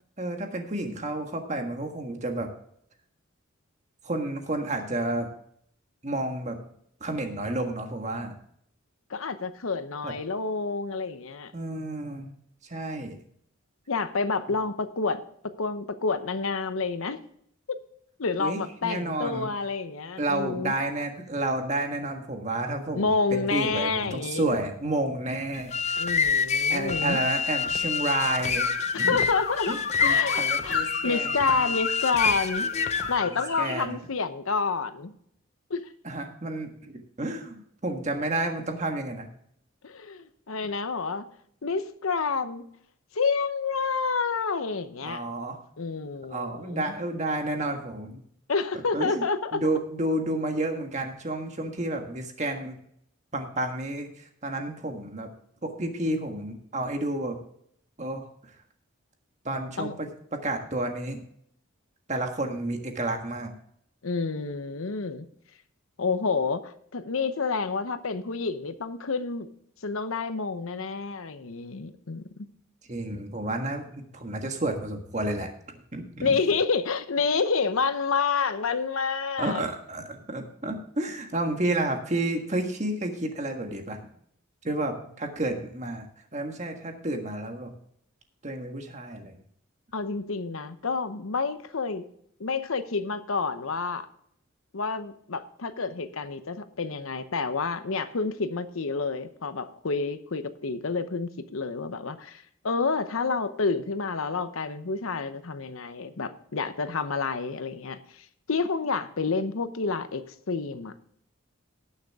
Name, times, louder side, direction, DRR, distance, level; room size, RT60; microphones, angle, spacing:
voice 1, 0.2-2.5 4.0-5.3 6.0-6.6 7.0-8.3 10.0-10.1 11.5-12.3 12.7-13.2 18.4-19.5 20.2-26.1 26.7-29.2 29.7-31.7 33.0-34.0 36.0-39.3 45.0-45.6 46.3-48.2 48.9-49.2 49.5-52.8 53.3-55.3 55.6-57.4 58.0-58.3 59.4-61.2 62.1-63.5 72.9-75.5 75.9-76.4 79.4-84.0 84.6-86.0 86.3-87.7 88.4-89.4, right 2 dB, 35° right, 4 dB, 1.6 m, -31 dB
voice 2, 9.1-11.5 13.9-15.2 15.6-17.2 18.2-20.7 22.9-24.4 26.0-27.2 28.9-32.7 33.1-35.1 35.7-35.8 39.8-41.2 41.6-42.6 43.1-45.2 45.8-46.8 48.5-49.6 59.8-59.9 64.0-65.3 66.0-69.5 69.8-72.2 76.2-79.6 89.9-92.0 92.4-94.1 94.7-108.0 108.5-110.9, left 4 dB, 85° left, 11 dB, 0.8 m, -29 dB
sound 1, 25.5-33.2, left 5 dB, 30° left, 0.5 m, -27 dB
sound 2, 28.5-33.9, left 5 dB, 50° left, 1.9 m, -33 dB
18.5 x 6.5 x 3.6 m, 0.68 s
head